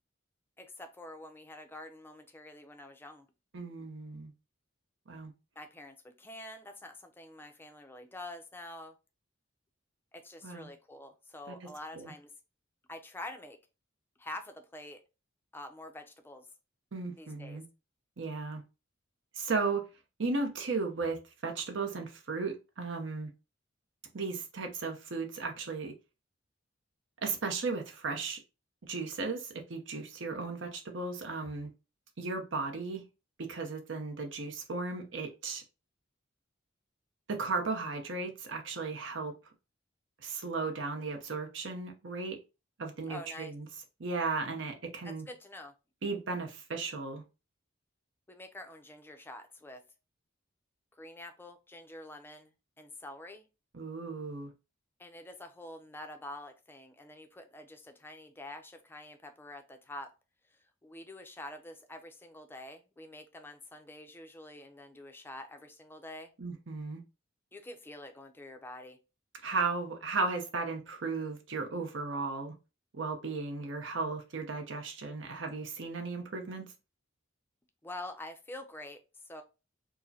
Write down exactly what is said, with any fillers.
except for when we had a garden momentarily when I was young. Mm. Wow. My parents would can. That's not something my family really does now. It's just Wow. really cool. So That a is lot of cool. times I try to make half of the plate uh, more vegetables these days. Mhm. Yeah. So, you know, too, with vegetables and fruit, um, these types of foods actually, especially with fresh juices, if you juice your own vegetables, um, your body, because it's in the juice form, it the carbohydrates actually help slow down the absorption rate of the Oh, nice. nutrients. Yeah, and it, it That's can good to know. be beneficial. We make our own ginger shots with green apple, ginger, lemon, and celery. Ooh. And it is a whole metabolic thing. And then you put uh, just a tiny dash of cayenne pepper at the top. We do a shot of this every single day. We make them on Sundays usually and then do a shot every single day. Mhm. You can feel it going through your body. How how has that improved your overall well-being, your health, your digestion? Have you seen any improvements? Well, I feel great. So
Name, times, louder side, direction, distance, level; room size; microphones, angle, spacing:
voice 1, 0.6-3.3 5.6-9.0 10.1-12.3 12.9-13.6 14.2-15.0 15.5-16.5 17.2-17.6 43.1-43.5 45.0-45.7 48.3-49.8 50.9-52.5 52.8-53.5 55.0-60.1 60.8-66.3 67.5-69.0 77.8-79.0 79.3-79.4, left 1 dB, 10° left, 0.4 m, -46 dB
voice 2, 3.5-4.3 5.1-5.3 10.4-10.7 11.5-11.7 11.9-12.1 16.9-17.6 18.2-18.6 19.4-19.9 20.2-23.3 24.1-25.9 27.2-28.4 28.8-31.7 32.2-33.0 33.4-35.6 37.3-39.3 40.2-42.4 42.8-43.7 44.0-45.3 46.0-47.2 53.7-54.5 66.4-67.0 69.4-72.5 72.9-76.6, right 4 dB, 65° right, 0.7 m, -35 dB
4.7 x 2.1 x 2.7 m
head